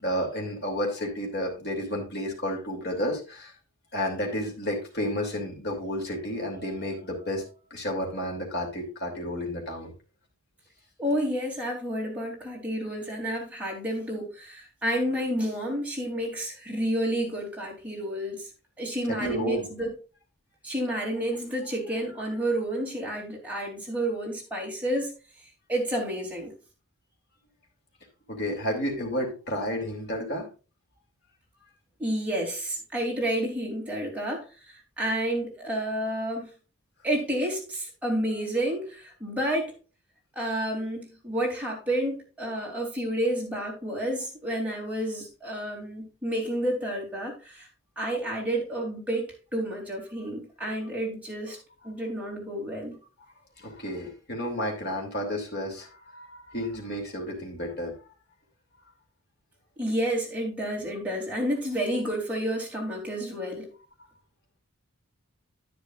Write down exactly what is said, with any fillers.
The in our city, the there is one place called Two Brothers, and that is like famous in the whole city, and they make the best shawarma and the kati kati roll in the town. Oh yes, I've heard about kathi rolls and I've had them too. And my mom, she makes really good kathi rolls. She Can you marinates roll? the she marinates the chicken on her own. She add, adds her own spices. It's amazing. Okay, have you ever tried hing tadka? Yes, I tried hing tadka, and uh, it tastes amazing. But um, what happened uh, a few days back was when I was um, making the tadka, I added a bit too much of hing, and it just did not go well. Okay, you know my grandfather swears hinge makes everything better. Yes, it does, it does, and it's very good for your stomach as well.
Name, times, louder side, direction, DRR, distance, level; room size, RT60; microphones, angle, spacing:
voice 1, 0.0-3.5 3.9-9.9 19.1-19.7 28.3-30.5 53.6-57.9, equal, 50° left, 0 dB, 2.9 m, -31 dB
voice 2, 11.0-18.5 18.8-19.9 20.6-25.1 25.7-26.5 32.0-36.5 37.0-39.7 40.3-47.7 48.0-51.6 51.8-52.9 59.8-63.7, right 1 dB, 5° right, -3 dB, 3.3 m, -30 dB
10.5 x 9.7 x 2.5 m, 0.33 s
head